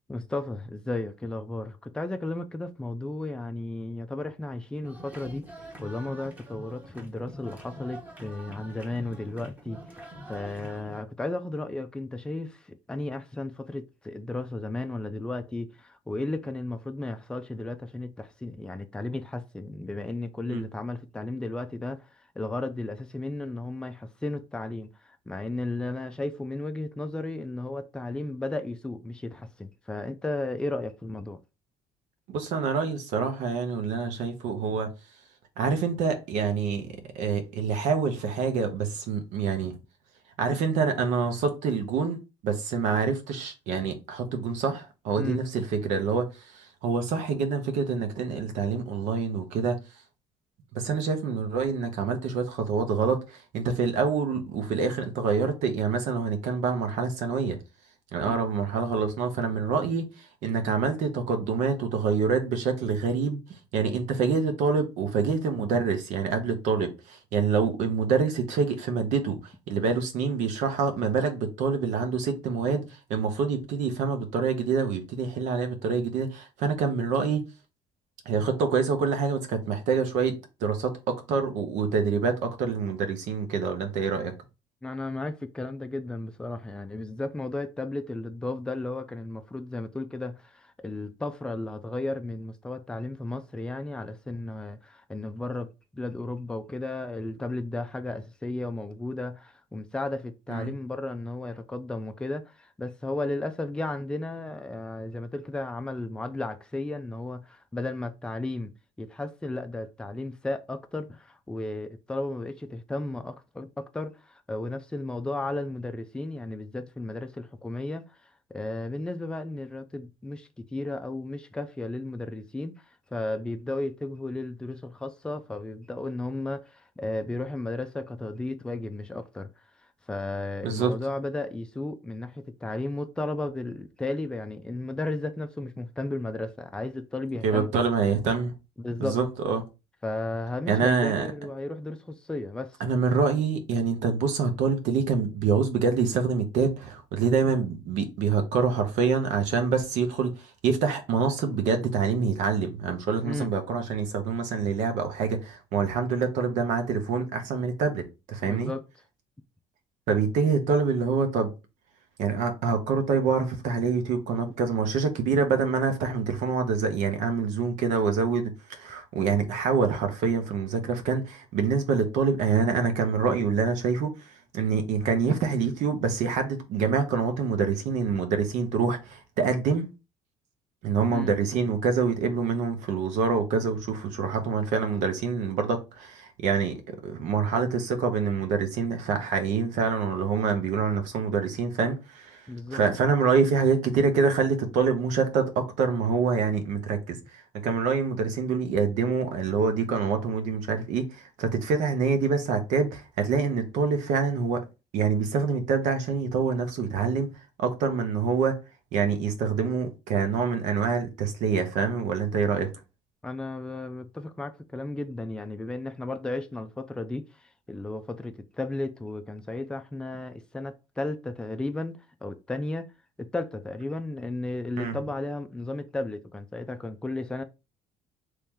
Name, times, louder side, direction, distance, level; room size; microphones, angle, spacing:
voice 1, 0.1-5.5 5.8-9.8 10.3-22.1 22.4-31.4 45.2-45.5 58.3-58.4 84.8-108.7 109.0-122.7 123.1-129.5 130.1-137.7 138.8-139.2 140.0-142.8 153.2-153.5 158.4-158.8 181.1-181.3 192.5-192.8 213.2-222.9 223.2-227.4, left 2 dB, 5° left, 0.4 m, -34 dB
sound 1, 4.8-11.0, right 1 dB, 10° right, 0.9 m, -45 dB
voice 2, 32.3-34.9 35.6-39.8 40.4-49.8 50.7-57.6 58.1-63.4 63.7-77.4 78.2-84.3 100.5-100.7 130.6-130.9 137.4-138.5 139.0-139.6 140.7-141.3 142.8-158.7 160.1-161.5 162.2-179.9 180.8-204.6 204.9-208.6 208.9-212.7 224.8-225.0, right 5 dB, 85° right, 0.9 m, -26 dB
3.1 x 2.9 x 3.6 m
cardioid pair, 130°, 12 cm